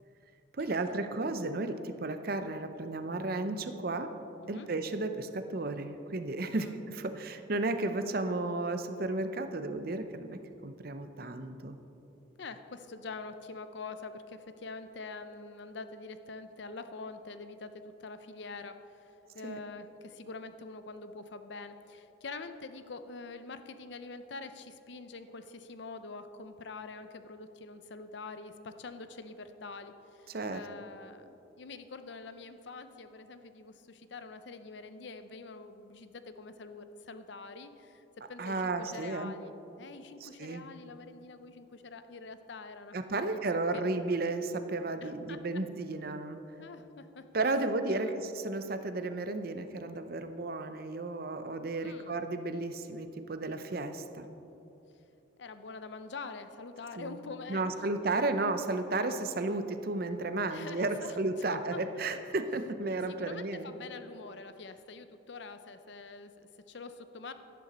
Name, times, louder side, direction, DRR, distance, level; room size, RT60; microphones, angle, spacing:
voice 1, 0.5-4.1 4.5-11.8 19.4-19.6 30.3-30.7 38.4-39.3 40.2-40.7 42.9-46.4 47.3-54.3 57.0-57.2 57.5-63.7, right 2 dB, 50° right, 9 dB, 0.6 m, -33 dB
voice 2, 12.4-38.0 38.3-39.5 39.8-43.4 43.7-43.9 45.0-45.4 46.6-47.3 47.9-48.2 51.8-52.1 55.4-57.9 60.5-61.8 63.1-67.3, left 3 dB, 65° left, 10 dB, 0.6 m, -45 dB
12.0 x 10.5 x 4.2 m, 2.9 s
head